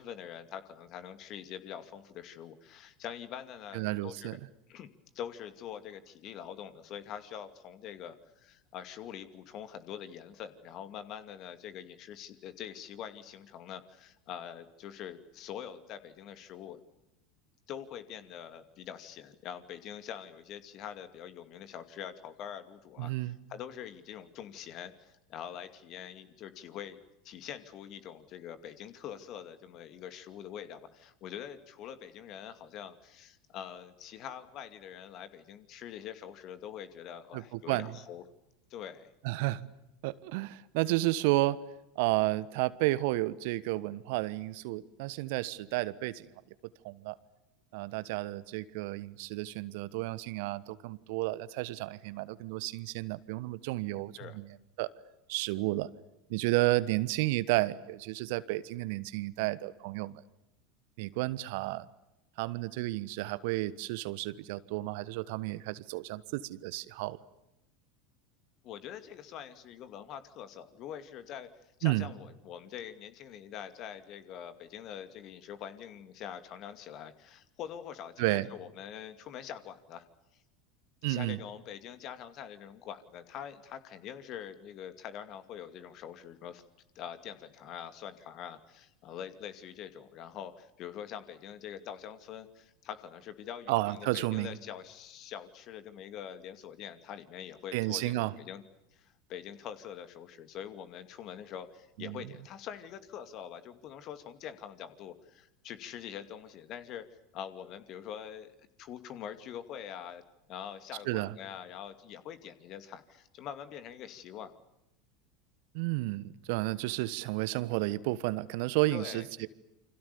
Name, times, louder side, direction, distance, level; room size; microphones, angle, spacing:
voice 1, 0.0-4.4 4.7-4.9 5.1-16.8 17.7-27.0 27.2-38.2 38.7-39.1 54.1-54.4 68.6-71.5 71.8-80.0 81.0-86.6 86.9-98.6 98.9-107.0 107.3-108.5 108.8-110.2 110.5-114.5 118.9-119.2, left 9 dB, 45° left, 2.5 m, -44 dB
voice 2, 3.7-4.4 23.0-23.4 37.3-37.9 39.2-39.7 40.0-41.6 42.0-46.2 46.8-47.1 47.7-54.9 55.3-55.9 56.3-60.2 61.0-61.8 62.4-67.2 71.8-72.1 78.2-78.5 81.0-81.4 93.7-94.5 97.7-98.3 102.0-102.2 111.1-111.4 115.7-119.5, right 19 dB, 60° right, 1.2 m, -32 dB
29.0 x 26.0 x 7.0 m
figure-of-eight pair, 75°, 0 cm